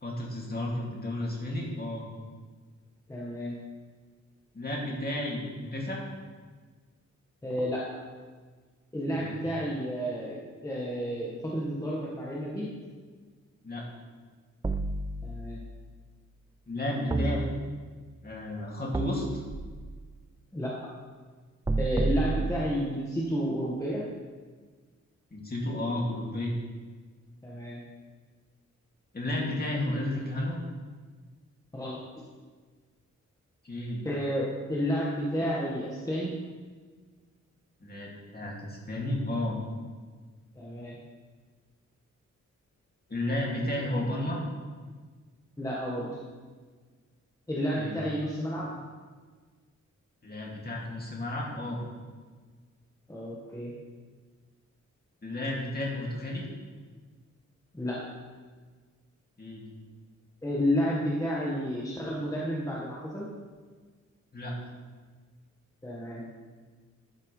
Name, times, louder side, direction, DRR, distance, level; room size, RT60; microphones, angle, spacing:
voice 1, 0.0-2.0 4.5-6.0 9.2-9.4 13.6-13.8 16.7-17.5 18.2-19.3 22.3-22.4 25.3-26.5 29.1-30.6 33.6-34.0 37.8-39.6 43.1-44.4 47.8-48.0 50.2-51.8 55.2-56.4 59.4-59.6 64.3-64.6, left 1 dB, 30° left, -3 dB, 2.4 m, -32 dB
voice 2, 3.1-3.6 7.4-7.9 8.9-12.7 15.2-15.6 20.5-20.8 21.8-24.1 27.4-27.8 31.7-32.0 34.0-36.4 40.5-41.0 45.6-46.2 47.5-48.8 53.1-53.7 57.7-58.0 60.4-63.3 65.8-66.3, equal, 10° left, -5 dB, 1.5 m, -31 dB
sound 1, 14.6-15.7 17.1-18.1 18.9-20.0 21.7-23.1, right 3 dB, 15° right, 0.3 m, -31 dB
11.0 x 8.9 x 3.2 m, 1.5 s
wide cardioid pair, 105°, 30 cm